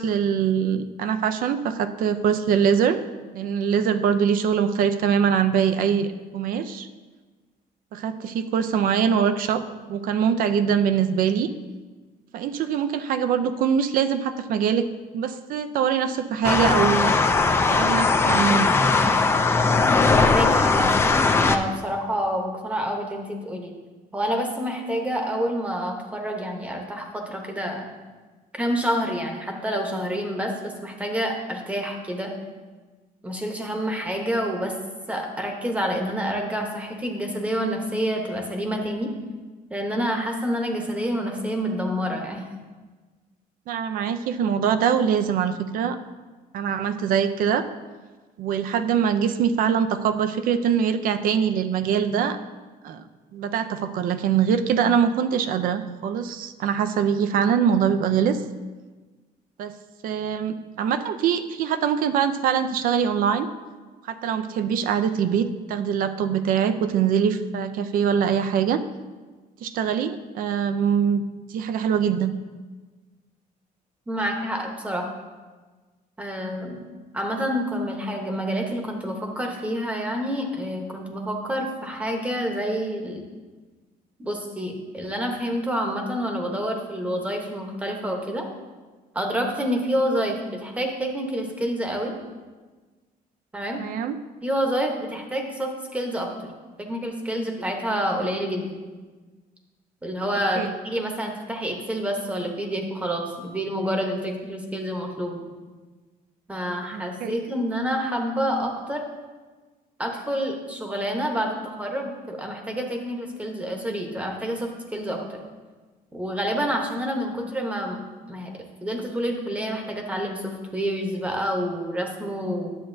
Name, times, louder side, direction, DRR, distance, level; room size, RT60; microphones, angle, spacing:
voice 1, 0.0-3.0 3.3-6.9 7.9-9.6 9.9-11.5 12.3-14.8 15.1-17.1 17.6-18.7 43.7-46.0 46.5-47.7 48.4-52.4 52.8-53.0 53.3-58.4 59.6-59.7 60.0-63.5 64.1-68.8 69.6-71.2 71.5-72.3 93.7-94.2 100.6-100.7 106.9-107.3, right 7 dB, 65° right, 10 dB, 0.5 m, -23 dB
sound 1, 16.4-21.6, left 4 dB, 15° left, 0.3 m, -19 dB
voice 2, 20.2-21.0 21.3-23.7 24.1-27.9 28.5-32.3 33.2-34.7 35.1-39.1 39.7-42.4 74.1-75.1 76.2-76.8 77.1-83.2 84.2-88.5 89.1-92.2 93.5-93.8 94.4-96.5 96.8-98.9 100.0-105.5 106.5-109.0 110.0-115.4 116.1-118.0 118.3-118.5 118.8-122.7, equal, 10° right, 2 dB, 0.9 m, -28 dB
11.0 x 7.8 x 2.6 m, 1.3 s
cardioid pair, 175°, 16 cm